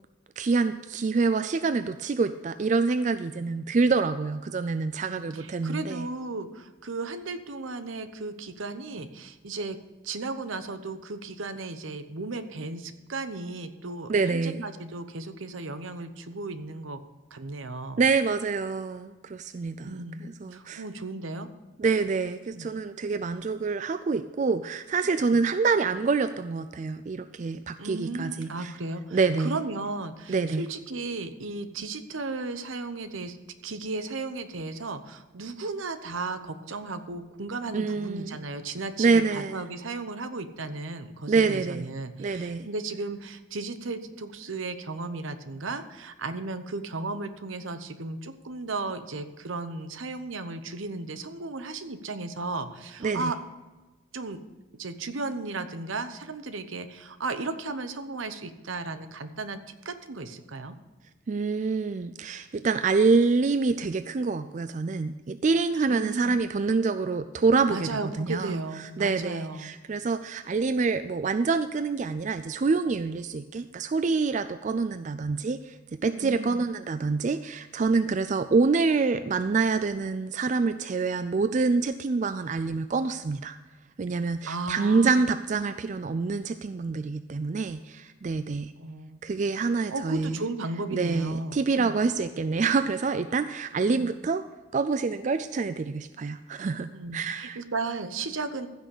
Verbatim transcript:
귀한 기회와 시간을 놓치고 있다 이런 생각이 이제는 들더라고요. 그전에는 자각을 못 했는데. 그래도 그 한 달 동안의 그 기간이 이제 지나고 나서도 그 기간에 이제 몸에 밴 습관이 또 네네. 현재까지도 계속해서 영향을 주고 있는 것 같네요. 네 맞아요. 그렇습니다. 음. 그래서 어 좋은데요? 네네. 그래서 음. 저는 되게 만족을 하고 있고 사실 저는 한 달이 안 걸렸던 것 같아요, 이렇게 음. 바뀌기까지. 아 그래요? 네네. 그러면 네네. 솔직히 이 디지털 사용에 대해서 기기의 사용에 대해서 누구나 다 걱정하고 공감하는 음. 부분이잖아요, 지나치게 과도하게 네네. 사용을 하고 있다는 것에 네네네. 대해서는. 네네. 근데 지금 디지털 디톡스의 경험이라든가 아니면 그 경험을 통해서 지금 쪼끔 더 이제 그런 사용량을 줄이는 데 성공을 하신 입장에서 아 네네. 좀 이제 주변이라든가 사람들에게 '아 이렇게 하면 성공할 수 있다.'라는 간단한 팁 같은 거 있을까요? 음. 일단 알림이 되게 큰 것 같고요 저는. 이 띠링 하면은 사람이 본능적으로 돌아보게 맞아요. 보게 되거든요. 돼요. 네네. 맞아요. 그래서 알림을 뭐 완전히 끄는 게 아니라 이제 조용히 울릴 수 있게 그러니까 소리라도 꺼 놓는다든지 이제 배지를 꺼 음. 놓는다든지 저는 그래서 오늘 만나야 되는 사람을 제외한 모든 채팅방은 알림을 꺼 놓습니다. 왜냐하면 당장 아. 답장할 필요는 없는 채팅방들이기 때문에 네네. 어. 그게 하나의 어 그것도 저의 좋은 네 방법이네요. 팁이라고 할 음. 수 있겠네요. 그래서 일단 알림부터 꺼 보시는 걸 추천해 드리고 싶어요. 음. 일단 시작은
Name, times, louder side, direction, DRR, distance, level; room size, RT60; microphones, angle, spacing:
voice 1, 0.4-6.1 14.1-14.7 18.0-20.8 21.8-28.7 29.1-29.6 30.3-30.7 37.7-38.4 39.0-39.6 41.3-41.9 42.2-42.7 53.0-53.3 61.3-68.6 69.0-75.8 76.0-83.6 84.0-88.7 89.2-90.4 90.9-94.4 94.7-97.6, right 4 dB, 35° right, 11 dB, 0.3 m, -26 dB
voice 2, 5.0-9.8 10.0-17.0 17.3-18.0 19.8-21.5 22.5-22.7 27.8-33.4 33.6-53.4 54.1-54.4 54.8-60.7 65.9-66.4 67.7-69.8 76.1-76.6 84.5-85.2 88.8-89.3 89.9-92.0 93.8-94.1 96.9-98.7, right 3 dB, 75° right, 11 dB, 0.9 m, -35 dB
15.0 x 6.3 x 6.5 m, 1.2 s
head